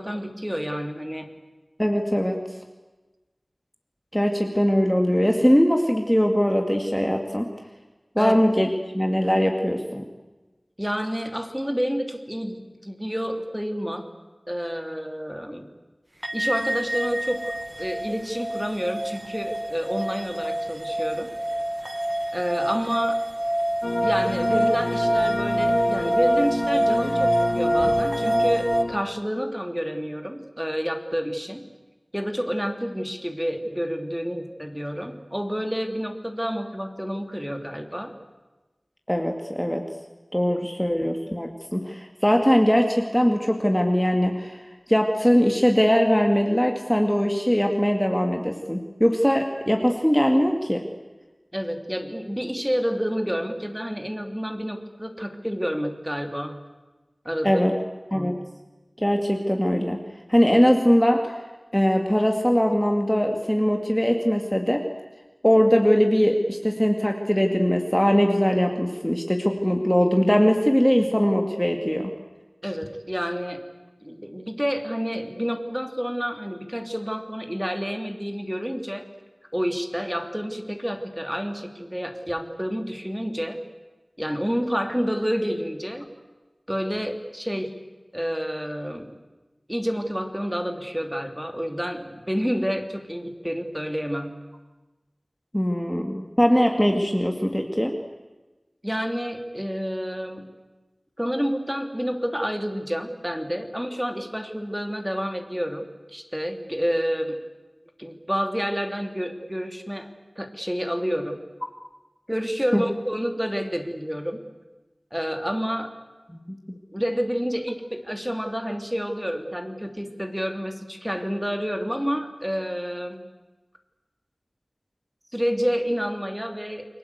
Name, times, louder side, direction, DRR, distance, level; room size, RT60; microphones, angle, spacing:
voice 1, 0.0-1.3 8.2-8.3 10.8-14.1 14.5-15.7 16.3-21.3 22.3-23.3 24.0-31.7 32.1-38.1 51.5-56.6 57.2-57.6 58.1-58.5 72.6-73.6 74.0-79.1 79.5-83.6 84.2-86.1 86.7-87.8 88.1-89.1 89.7-94.4 98.8-100.5 101.2-107.4 108.0-110.1 110.4-111.4 112.3-114.4 115.1-115.9 116.9-123.2 125.3-126.9, equal, 5° right, 5 dB, 2.9 m, -29 dB
voice 2, 1.8-2.4 4.1-7.5 8.2-8.7 8.9-10.1 39.1-39.8 40.3-44.6 44.9-50.8 57.4-57.7 58.1-58.4 59.0-60.0 60.3-61.3 61.7-64.8 65.4-72.1 95.5-97.9 112.7-112.8 116.3-116.6, equal, 10° left, 3 dB, 2.3 m, -21 dB
sound 1, 16.2-28.8, right 1 dB, 25° right, 1.4 m, -26 dB
Oboe tone & Orchestra Tunning (Classical Music), 23.8-29.0, left 2 dB, 55° left, 1.8 m, -28 dB
29.0 x 22.0 x 8.3 m, 1.2 s
wide cardioid pair, 45°, 0 cm